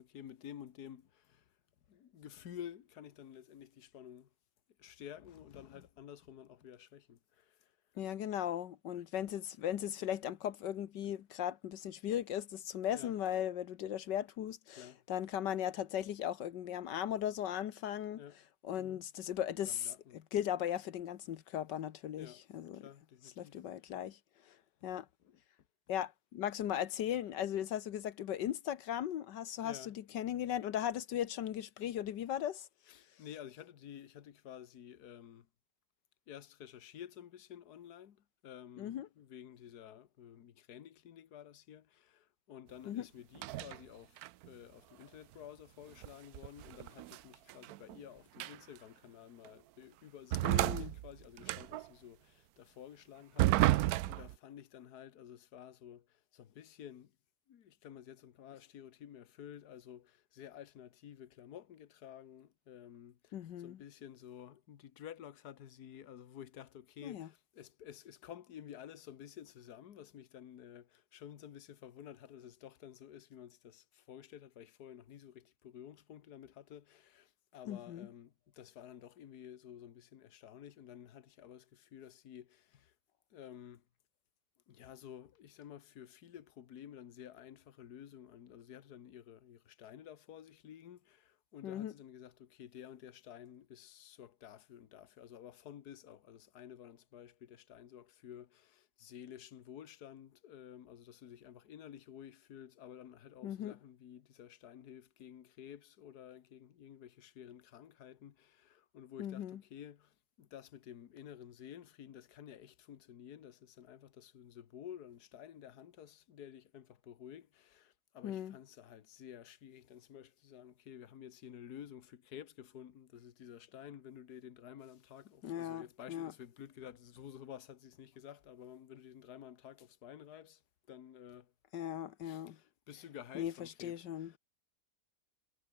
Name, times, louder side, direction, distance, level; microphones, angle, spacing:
voice 1, 0.0-1.5 1.9-4.3 4.8-7.8 8.9-9.3 12.9-13.1 14.7-15.1 18.2-18.4 18.8-19.1 19.7-20.2 22.2-22.5 22.7-23.9 24.5-24.9 25.2-25.4 29.6-29.9 32.9-35.5 36.3-57.1 57.5-82.9 83.3-83.8 84.7-130.6 130.9-131.5 132.2-134.4, left 10 dB, 65° left, 1.7 m, -52 dB
voice 2, 8.0-18.2 18.6-22.9 23.4-24.2 24.5-24.6 24.8-25.1 25.9-32.7 38.8-39.1 42.9-43.1 50.4-50.9 63.3-63.8 67.0-67.3 77.7-78.1 91.6-91.9 103.4-103.7 109.2-109.6 118.2-118.6 125.4-126.3 131.7-132.6 133.4-134.3, left 10 dB, 85° left, 1.6 m, -37 dB
sound 1, 43.4-43.8 44.2-44.5 46.0-48.0 48.4-48.8 49.4-49.5 50.3-51.9 53.4-54.3, right 15 dB, 70° right, 1.0 m, -31 dB
omnidirectional pair, 1.8 m